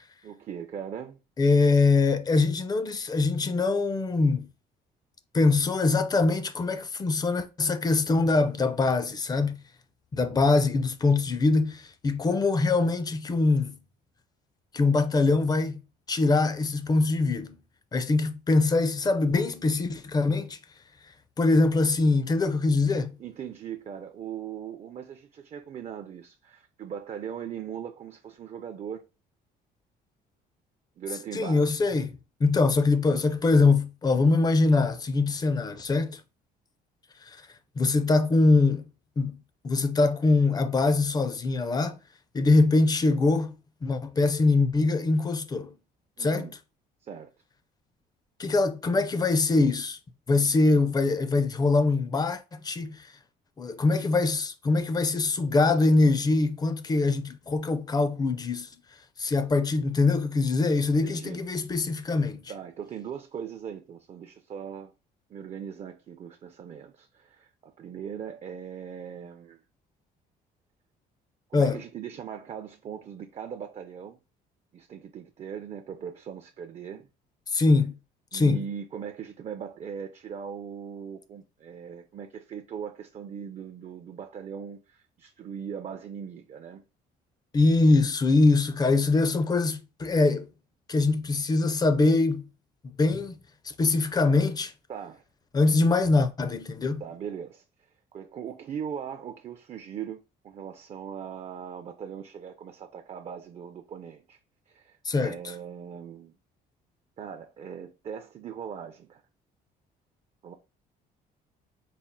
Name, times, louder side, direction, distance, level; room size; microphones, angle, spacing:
voice 1, 0.2-1.2 23.2-29.0 31.0-31.8 46.2-46.6 47.0-47.3 61.0-61.4 62.5-64.9 65.3-69.6 71.5-74.2 74.7-77.1 78.3-86.8 94.9-95.2 97.0-97.6 98.1-104.4 104.7-106.3 107.2-109.2 110.4-110.5, right 8 dB, 40° right, 0.4 m, -39 dB
voice 2, 1.4-4.5 5.3-9.6 10.1-13.8 14.7-15.8 16.1-17.5 17.9-20.6 21.4-23.1 31.3-36.2 37.8-38.8 39.2-39.4 39.6-42.0 42.3-43.5 43.8-45.7 46.2-46.5 48.4-50.0 50.3-53.1 53.6-58.7 59.2-62.4 71.5-71.8 77.5-77.9 78.3-78.6 87.5-90.5 90.9-92.4 93.0-93.4 93.6-94.7 95.5-97.0 105.0-105.5, left 3 dB, 25° left, 0.4 m, -23 dB
4.2 x 2.0 x 3.6 m
cardioid pair, 110°, 17 cm